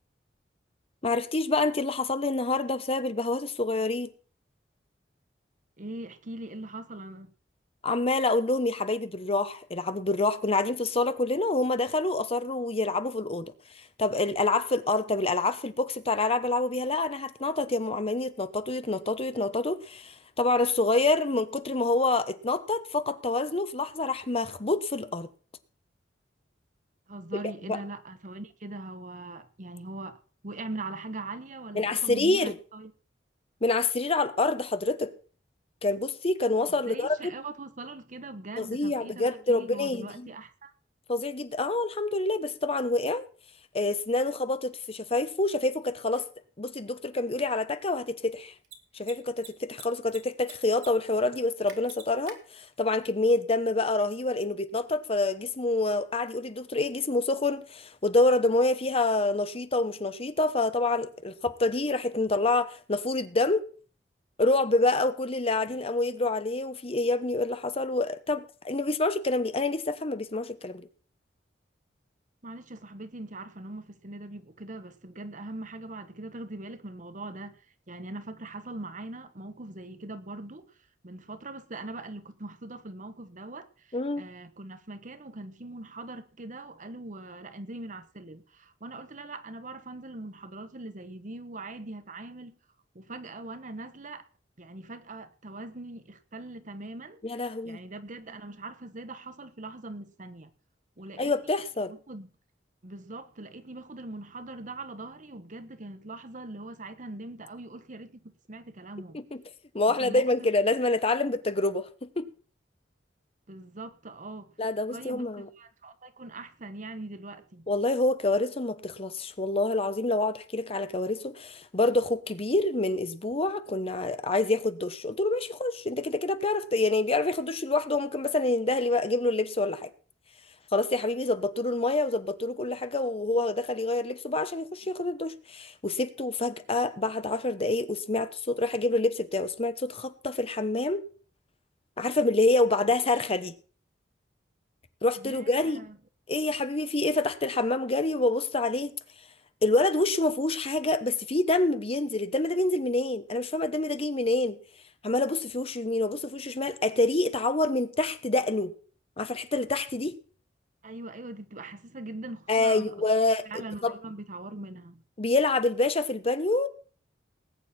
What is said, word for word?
معرفتيش بقى انتي اللي حصل لي النهارده بسبب البهوات الصغيرين؟ ايه، احكي لي ايه اللي حصل انا. عماله اقول لهم يا حبايبي بالراح العبوا بالراح، كنا قاعدين في الصاله كلنا وهم دخلوا اصروا يلعبوا في الاوضه. طب الالعاب في الارض، طب الالعاب في البوكس بتاع الالعاب يلعبوا بيها، لا انا هتنطط يا ام، عمالين يتنططوا يتنططوا يتنططوا. طبعا الصغير من كتر ما هو اتنطط فقد توازنه في لحظه، راح مخبوط في الارض. هزاري؟ ايه ده؟ لا ثواني كده، هو يعني هو وقع من على حاجة عالية ولا من على اتقسم نصين؟ السرير، طيب. من على السرير على الارض حضرتك. كان بصي كان وصل ازاي لدرجه الشقاوة توصله لكده بجد؟ طب فظيع ايه ده؟ بجد، طيب ربنا هو دلوقتي يهديه. احسن؟ فظيع جدا، اه الحمد لله، بس طبعا وقع. آه، اسنانه خبطت في شفايفه، شفايفه كانت خلاص. بصي الدكتور كان بيقولي على تكه وهتتفتح. شفايفه كانت هتتفتح خالص وكانت هتحتاج خياطه والحوارات دي، بس ربنا سترها. طبعا كميه دم بقى رهيبه لانه بيتنطط، فجسمه قعد يقول الدكتور ايه جسمه سخن والدوره الدمويه فيها نشيطه ومش نشيطه، فطبعا الخبطه دي راحت مطلعه نافوره دم. رعب بقى، وكل اللي قاعدين قاموا يجروا عليه وفي ايه يا ابني وايه اللي حصل و... طب ما بيسمعوش الكلام ليه؟ انا نفسي افهم ما بيسمعوش الكلام ليه. معلش يا صاحبتي، انتي عارفة ان هم في السن ده بيبقوا كده، بس بجد اهم حاجة بعد كده تاخدي بالك من الموضوع ده. يعني انا فاكرة حصل معانا موقف زي كده برضو من فترة، بس انا بقى اللي كنت محطوطة في الموقف دوت. مم. آه كنا في مكان وكان في منحدر كده، وقالوا آه لا انزلي من على السلم. وانا قلت لا لا، انا بعرف انزل المنحدرات اللي زي دي وعادي هتعامل. وفجأة وانا نازلة، يعني فجأة توازني اختل تماما. يا لهوي. يعني ده بجد انا مش عارفة ازاي ده حصل في لحظة من الثانية. ايوه ولقيتني بتحصل. باخد بالظبط لقيتني باخد المنحدر ده على ظهري، وبجد كانت لحظة اللي هو ساعتها ندمت قوي وقلت يا ريتني كنت سمعت كلامهم. ما هو احنا دايما الموقف كده لازم نتعلم بالتجربة. بالظبط اه. لا ده بصي طيب بس هو هم. ان شاء الله يكون احسن يعني دلوقتي. والله هو كوارثه ما بتخلصش، والله العظيم لو اقعد احكي لك على كوارثه. برضه اخوك كبير من اسبوع كنا ع- عايز ياخد دش، قلت له ماشي خش انت كده كده بتعرف ت- يعني بيعرف ياخد دش لوحده، وممكن مثلا ينده لي بقى اجيب له اللبس ولا حاجه. خلاص يا حبيبي، ظبطت له الميه وظبطت له كل حاجه، وهو دخل يغير لبسه بقى عشان يخش ياخد الدش. وسبته، وفجاه بعد عشر دقايق وسمعت صوت، رايح اجيب له اللبس بتاعه سمعت صوت خبطه في الحمام. عارفه من اللي هي وبعدها صرخه دي. رحت له جري. ياه. ايه يا حبيبي في ايه؟ فتحت الحمام جري وببص عليه. الولد وشه ما فيهوش حاجه، بس فيه دم بينزل، الدم ده بينزل منين؟ انا مش فاهمه الدم ده جاي منين. عماله ابص في وشه يمين وابص في وشه شمال، اتاريه اتعور من تحت دقنه. عارفه الحته اللي تحت دي؟ ايوه ايوه، دي بتبقى حساسة جدا خصوصا عند ايوه. الاطفال فعلا، اتخب- غالبا بيتعوروا منها. بيلعب الباشا في البانيو.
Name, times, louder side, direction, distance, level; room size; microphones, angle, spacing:
voice 1, 1.0-4.1 7.8-13.5 14.0-25.3 27.7-27.8 31.7-32.5 33.6-35.1 35.8-37.3 38.6-40.3 41.1-43.2 43.7-46.2 46.6-48.5 48.9-63.6 64.4-70.9 83.9-84.2 97.2-97.8 101.2-101.9 109.1-109.2 109.7-112.3 114.6-115.5 117.7-129.9 130.7-141.0 142.0-143.5 145.0-145.8 146.3-148.9 149.6-154.6 155.0-158.7 159.2-160.1 162.5-163.9 165.2-166.7, left 2 dB, 35° left, 1.0 m, -27 dB
voice 2, 5.8-7.3 27.1-32.9 36.8-40.7 72.4-77.6 77.9-80.7 81.0-83.9 84.2-92.6 92.9-94.2 94.6-100.5 101.0-101.6 101.9-102.3 102.8-109.2 109.9-110.5 113.5-114.5 114.9-117.6 145.2-146.0 160.8-165.0, right 2 dB, 45° right, 1.2 m, -41 dB
Mechanisms, 46.1-46.2 48.6-48.8 49.0-49.1 49.4-50.2 50.4-50.9 51.1-51.2 51.7-52.3, right 8 dB, 85° right, 2.6 m, -45 dB
19.5 x 9.2 x 4.3 m
head